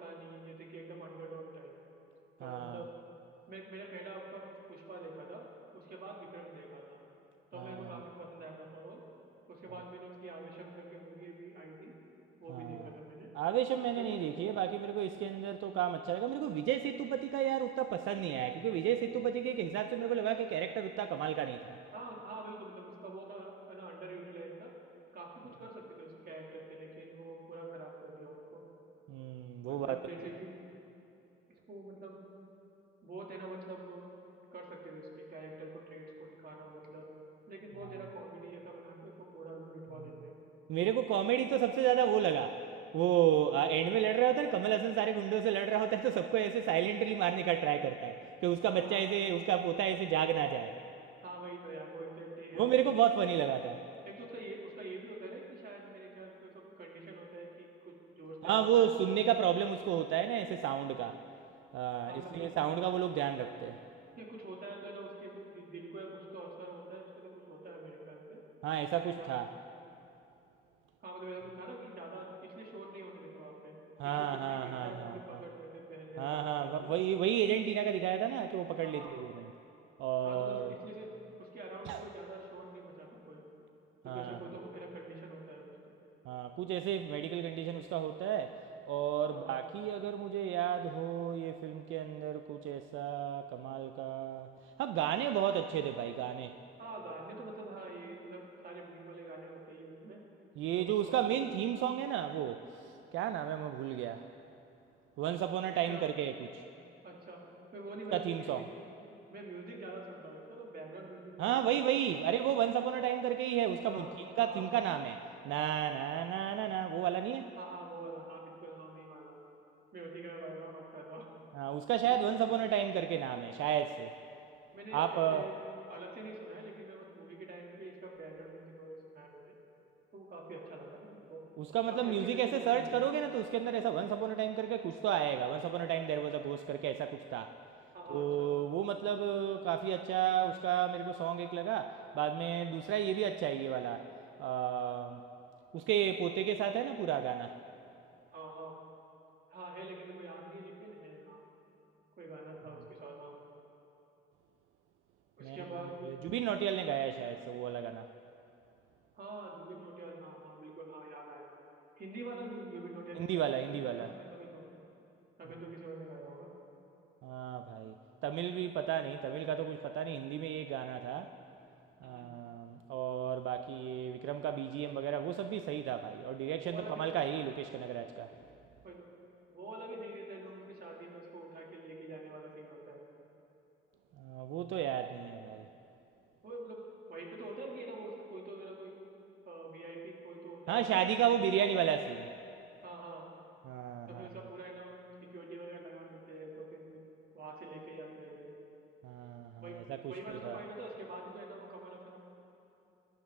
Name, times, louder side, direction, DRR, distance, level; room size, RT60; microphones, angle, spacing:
voice 1, 0.0-1.7 2.4-2.9 3.5-5.4 5.7-7.0 7.5-9.0 9.5-11.9 12.4-13.3 14.0-14.2 21.9-24.7 25.1-28.7 29.7-30.5 31.7-32.2 33.0-34.0 34.5-37.1 37.5-40.4 48.7-49.0 51.2-52.9 54.0-59.0 62.0-62.5 64.2-68.4 69.0-69.3 71.0-73.8 74.0-76.9 78.8-79.2 80.2-81.1 81.4-83.4 84.0-86.0 89.3-89.6 96.8-100.2 100.8-101.4 105.7-106.1 107.0-107.4 107.7-108.8 109.3-111.7 112.1-112.2 113.8-114.1 114.4-114.7 117.6-119.4 119.9-121.2 122.1-122.4 124.7-125.6 125.9-129.5 130.1-131.4 131.8-132.9 137.9-138.5 148.3-148.7 149.5-151.4 152.2-153.3 155.4-156.1 159.1-161.5 162.0-163.4 163.7-164.6 165.4-166.5 172.0-172.3 176.6-177.0 178.8-179.1 179.5-183.0 186.4-186.8 187.1-188.9 189.5-190.8 191.2-191.4 192.8-193.3 194.1-197.0 197.3-198.6 199.6-199.8 200.1-202.2, right 2 dB, 50° right, -1 dB, 2.5 m, -46 dB
voice 2, 2.4-2.8 7.6-7.9 12.5-12.9 13.3-21.8 29.1-30.0 40.7-42.6 42.9-50.7 52.5-53.8 58.4-61.2 61.7-63.8 68.6-69.5 74.0-75.2 76.2-79.4 80.0-80.7 81.9-82.0 84.1-84.4 86.3-88.5 88.8-94.5 94.8-96.6 100.6-102.9 103.1-104.2 105.2-106.5 108.1-108.6 111.4-114.1 114.4-117.5 121.5-124.1 124.9-125.5 131.6-137.5 138.1-144.1 144.4-145.2 145.7-147.6 155.4-158.1 163.2-164.1 167.2-167.9 168.2-171.3 172.0-178.3 184.2-185.7 190.7-192.3 193.7-194.2 199.0-199.6 199.9-200.1 200.4-200.6, right 11 dB, 80° right, 9 dB, 0.4 m, -32 dB
18.0 x 11.5 x 3.6 m, 2.8 s
cardioid pair, 90°, 20 cm